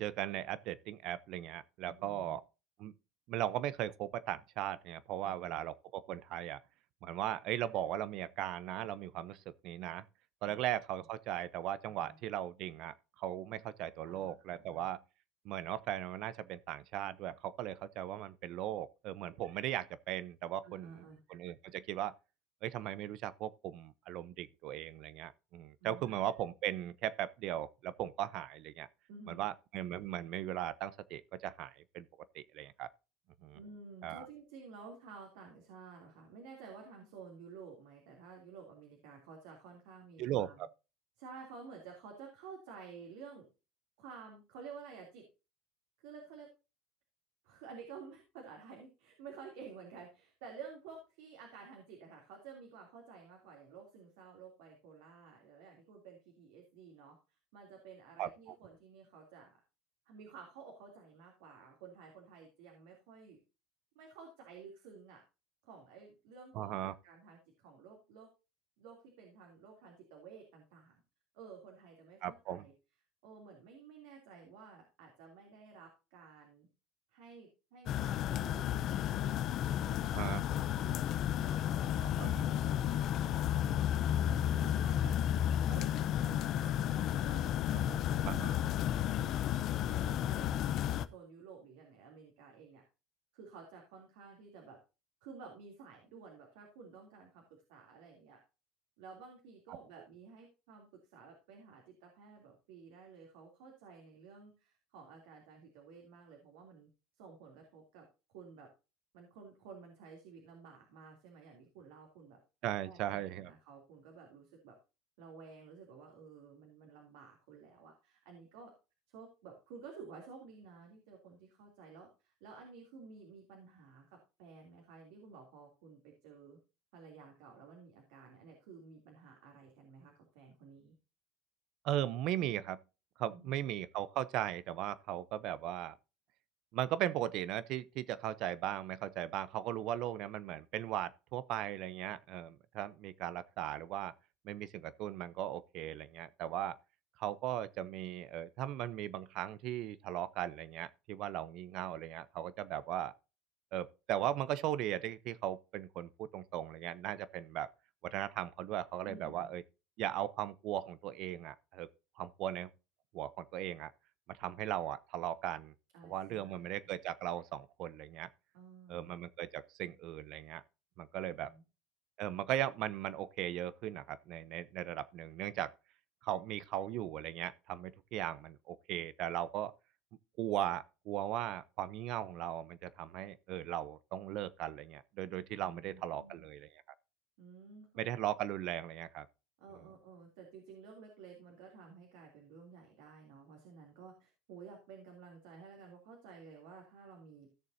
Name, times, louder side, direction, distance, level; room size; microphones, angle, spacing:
voice 1, 0.0-2.4 2.8-2.9 3.3-6.6 7.0-10.0 10.4-15.0 15.4-22.1 22.6-28.9 29.3-32.1 32.3-32.9 33.4-33.6 34.0-34.3 40.2-40.7 58.2-58.6 66.5-66.9 72.2-72.7 80.1-80.4 82.2-82.5 88.2-88.6 112.6-113.5 131.8-132.8 133.2-136.0 136.7-144.1 144.4-146.8 147.2-153.1 153.7-157.7 158.0-159.6 160.0-161.9 162.2-162.7 163.1-163.9 164.3-165.7 166.0-168.3 168.9-170.6 171.0-171.5 172.2-175.7 176.2-179.7 180.4-186.7 188.0-189.3, right 12 dB, 60° right, 0.7 m, -38 dB
voice 2, 1.8-2.4 5.2-5.6 11.8-12.2 14.0-14.9 20.6-21.2 25.8-26.5 29.1-29.5 33.5-40.6 41.2-43.5 44.0-45.3 46.0-46.5 47.4-57.2 57.5-59.6 60.1-63.4 63.9-65.2 65.6-68.3 68.8-70.9 71.3-72.7 73.2-76.7 77.1-78.8 79.2-83.5 84.1-85.1 85.6-92.8 93.3-94.8 95.2-98.4 99.0-106.9 107.2-108.1 108.3-108.7 109.1-112.4 112.8-114.8 115.2-118.7 119.1-126.6 126.9-130.9 133.3-133.7 159.0-159.6 165.9-166.7 168.5-169.2 171.4-171.6 185.6-186.5 187.4-188.2 189.6-197.5, right 5 dB, 85° right, 3.0 m, -53 dB
sound 1, 77.9-91.1, left 10 dB, 55° left, 0.7 m, -32 dB
16.0 x 6.7 x 2.7 m
cardioid pair, 125°, 0 cm